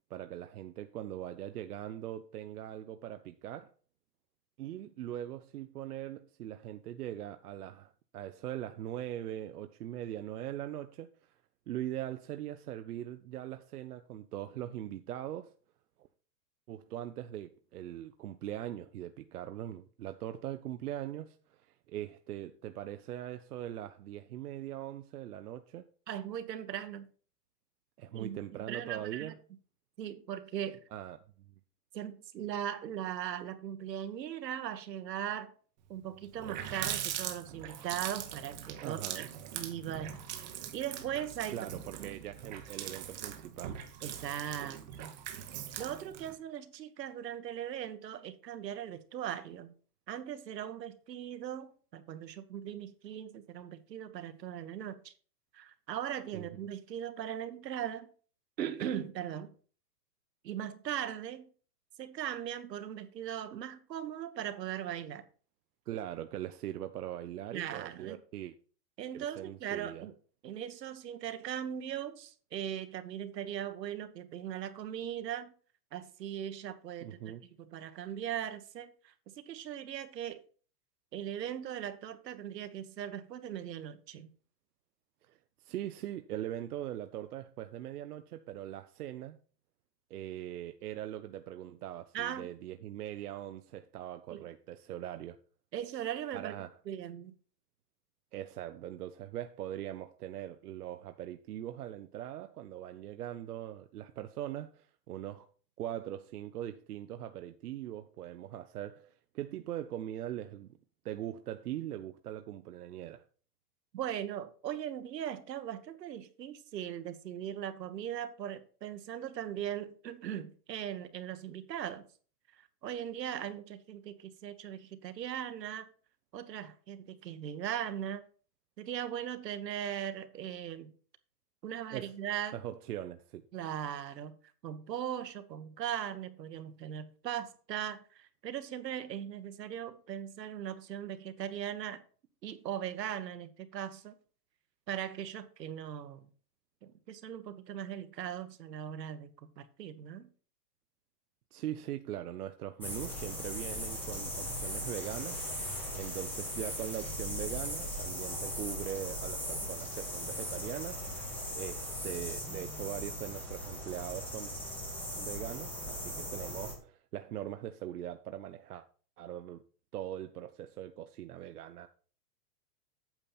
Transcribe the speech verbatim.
para que la gente cuando vaya llegando tenga algo para picar. Y luego sí poner, si la gente llega a, la, a eso de las nueve, ocho y media, nueve de la noche, lo ideal sería servir ya la cena con todos los invitados justo antes del cumpleaños y de picarlo en la torta de cumpleaños. Este, ¿te parece a eso de las diez y media, once de la noche? Ah, es muy temprano. ¿Es muy temprano todavía? Sí, porque Ah, la, la, la cumpleañera va a llegar un poquito más tarde que todos los invitados para que todos ajá, reciban. Y después hay... claro, porque ella es el, el evento principal. Exacto. Lo otro que hacen las chicas durante el evento es cambiar el vestuario. Antes era un vestido, para cuando yo cumplí mis quince, era un vestido para toda la noche. Ahora tienen un Ujú. vestido para la entrada, perdón, y más tarde se cambian por un vestido más cómodo para poder bailar. Claro, que les sirva para bailar y poder Claro. divertirse Entonces, en su claro, día. en en esos intercambios eh, también estaría bueno que venga la comida, así ella puede tener Ujú. tiempo para cambiarse. Así que yo diría que el evento de la torta tendría que ser después de medianoche. Sí, sí, el evento de la torta después de medianoche, pero la cena eh, era lo que te preguntaba, si Ah, de diez y media a once estaba sí. correcto ese horario. Ese horario me parece Para, bien. exacto, entonces ves, podríamos tener los aperitivos a la entrada cuando van llegando las personas, unos cuatro o cinco distintos aperitivos, podemos hacer. ¿Qué tipo de comida les, te gusta a ti? ¿Le gusta a la cumpleañera? Bueno, hoy en día está bastante difícil decidir la comida por, pensando también en, en los invitados. Hoy en día hay mucha gente que se ha hecho vegetariana, otra gente que es vegana. Sería bueno tener eh, una Es- variedad, Esas opciones, sí. claro, con pollo, con carne, podríamos tener pasta, pero siempre es necesario pensar en una opción vegetariana y o vegana en este caso para aquellos que no, que que son un poquito más delicados a la hora de compartir, ¿no? Sí, sí, claro, nuestros menús siempre vienen con opciones veganas, entonces ya con la opción vegana también te cubre a las personas que son vegetarianas. Este, de hecho, varios de nuestros empleados son veganos, así que tenemos las normas de seguridad para manejar todo el proceso de cocina vegana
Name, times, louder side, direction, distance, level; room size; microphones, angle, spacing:
voice 1, 0.1-3.7 4.6-11.1 11.7-15.5 16.7-25.9 28.0-29.4 30.9-31.2 38.8-39.3 41.5-43.8 56.3-56.5 65.9-68.6 69.1-70.1 77.0-77.4 85.3-89.4 90.1-95.4 96.3-96.7 98.3-105.5 105.8-110.8 111.0-113.2 131.9-132.1 132.5-133.4 151.5-155.5 155.9-161.0 161.5-164.5 165.2-168.8 169.2-169.6 169.9-171.9, right 12 dB, 65° right, 0.8 m, -41 dB
voice 2, 26.1-27.1 28.1-29.3 30.0-30.8 31.9-35.5 35.9-39.3 39.5-40.2 40.7-42.1 44.0-45.4 45.8-49.7 50.1-55.1 55.5-58.1 58.6-59.5 60.4-61.5 62.0-65.2 67.5-68.2 69.0-70.1 70.4-75.5 75.9-77.1 77.6-80.4 81.1-84.3 92.1-92.5 94.3-94.5 95.7-97.3 113.9-122.0 122.6-125.9 126.3-128.2 128.8-130.9 131.6-132.6 133.5-134.3 134.6-142.0 142.4-144.1 144.9-146.3 146.8-150.3, right 10 dB, 80° right, 1.4 m, -39 dB
Water tap faucet, 35.9-36.0 36.2-46.3, right 10 dB, 25° right, 0.9 m, -41 dB
sound 1, 152.8-166.7, equal, 5° left, 0.7 m, -38 dB
8.8 x 7.2 x 4.3 m
supercardioid pair, 170°, 49 cm